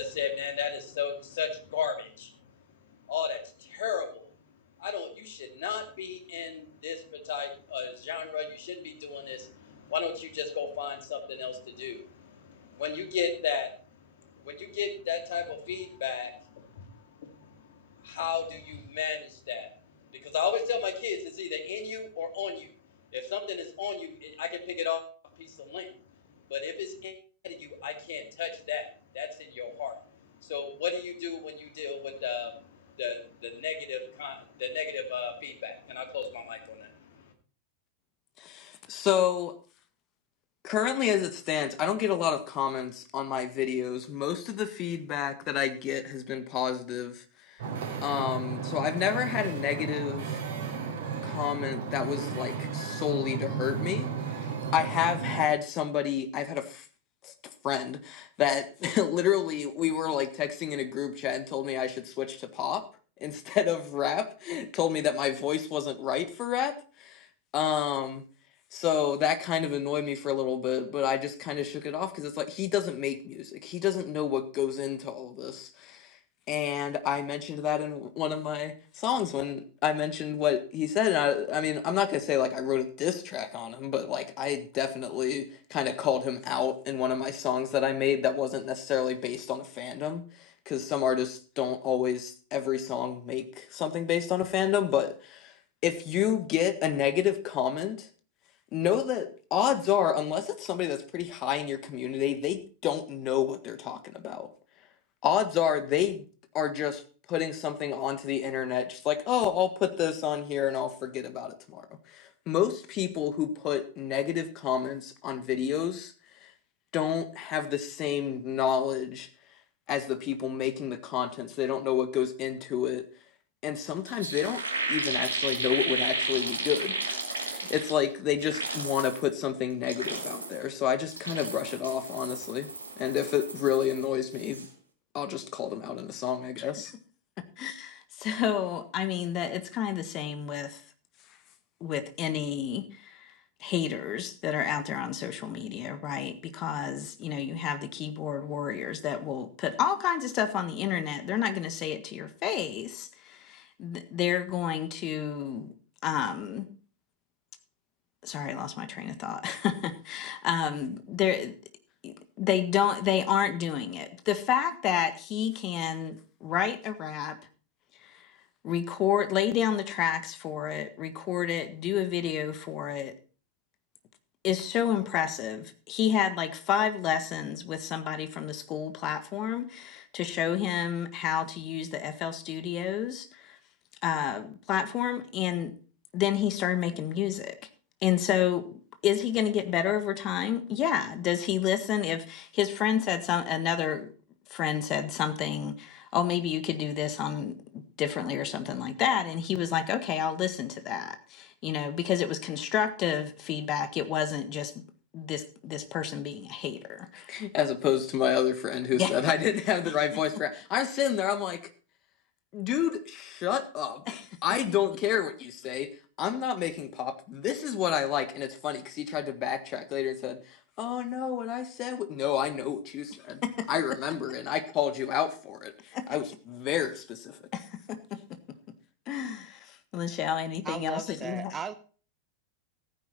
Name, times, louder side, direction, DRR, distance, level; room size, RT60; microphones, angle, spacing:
voice 1, 0.0-2.3 3.1-4.3 4.8-13.7 14.2-19.7 20.0-22.7 23.1-25.0 25.4-25.9 26.5-27.1 27.4-37.2, left 7 dB, 60° left, 7 dB, 2.4 m, -34 dB
voice 2, 38.4-39.6 40.6-47.6 48.0-50.4 51.2-54.1 54.7-56.8 57.2-57.3 57.6-62.8 63.2-67.3 67.5-68.2 68.7-76.2 76.5-95.5 95.8-98.1 98.7-104.5 105.2-106.3 106.5-107.0 107.3-116.1 116.4-116.5 116.9-119.3 119.9-123.1 123.6-124.6 124.9-132.7 133.0-134.7 135.1-137.0 137.6-140.8 141.8-143.3 143.6-155.7 156.0-156.7 158.2-161.6 162.0-167.4 168.0-168.1 168.6-173.1 174.4-183.6 184.0-185.7 186.1-187.6 188.0-194.1 194.5-204.8 205.1-211.6 212.5-215.9 216.2-228.2 229.1-231.5, left 10 dB, 35° left, 11 dB, 1.6 m, -29 dB
Wind / Ocean, 47.6-55.5, right 6 dB, 55° right, 3.9 m, -34 dB
sound 1, 123.8-123.9 124.1-128.1 128.4-129.2 129.7-130.7 131.0-134.0 134.3-134.7, right 2 dB, 80° right, 2.5 m, -33 dB
voice 3, 230.6-231.7, right 6 dB, 20° right, 11 dB, 1.0 m, -37 dB
15.0 x 9.5 x 4.3 m, 0.38 s
figure-of-eight pair, 90°, 0 cm